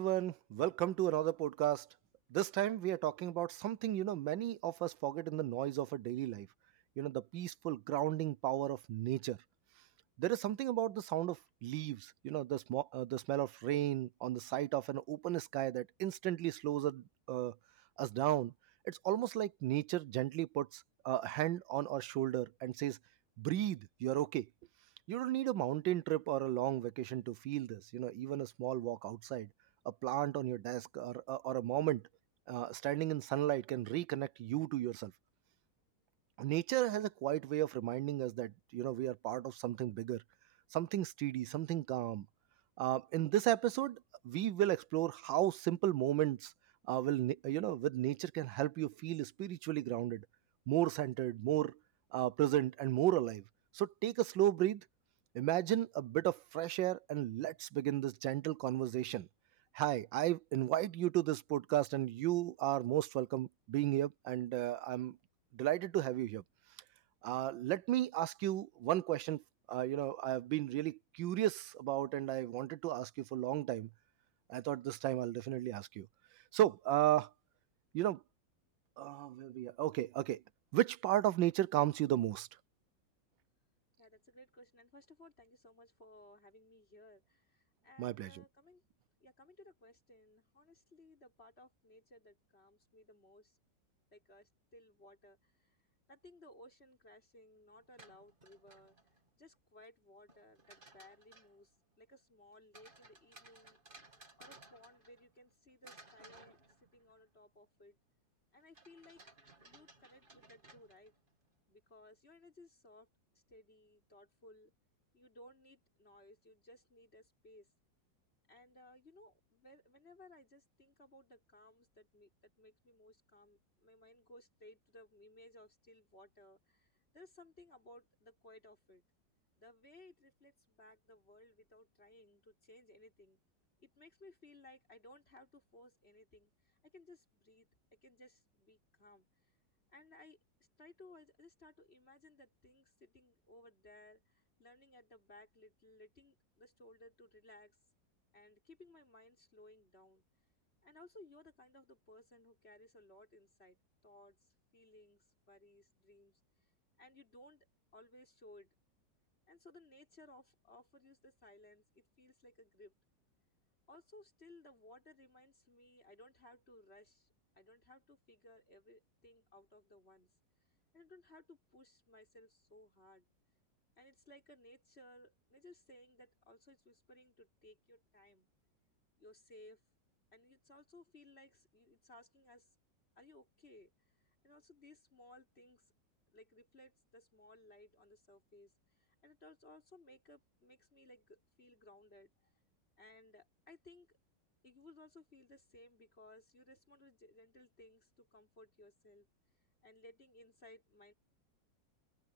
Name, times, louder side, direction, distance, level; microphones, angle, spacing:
voice 1, 0.0-1.9 2.3-6.5 7.0-9.4 10.2-17.5 18.0-18.5 18.8-23.0 23.4-24.5 25.1-29.5 29.9-32.0 32.5-35.1 36.4-40.2 40.7-42.3 42.8-44.0 44.2-46.5 46.9-50.2 50.7-51.8 52.1-53.4 53.7-54.8 55.3-59.3 59.7-65.2 65.5-66.4 67.2-69.4 69.7-73.9 74.5-76.1 76.5-77.3 77.9-78.2 79.0-80.4 80.7-82.5 88.0-88.3, right 14 dB, 85° right, 1.4 m, -34 dB
voice 2, 84.0-88.8 89.2-93.6 94.1-95.8 96.1-99.0 99.4-103.8 104.4-108.0 108.5-109.2 109.6-111.1 111.7-113.1 113.3-114.7 115.1-117.7 118.5-129.0 129.6-133.4 133.8-137.7 138.0-139.3 139.9-140.4 140.8-147.8 148.3-150.2 150.8-154.4 154.7-156.4 157.0-157.7 157.9-158.7 159.5-162.9 163.9-167.3 167.6-170.3 170.9-173.3 174.0-178.5 179.1-179.8 180.3-182.7 183.2-183.9 184.4-185.8 186.3-188.7 189.0-192.3 193.0-194.1 194.6-199.3 199.8-201.1, left 1 dB, 30° left, 5.1 m, -60 dB
sound 1, 97.8-99.3 100.3-101.6 102.7-105.5 105.8-107.2 108.7-111.3, right 2 dB, 25° right, 2.5 m, -60 dB
omnidirectional pair, 2.0 m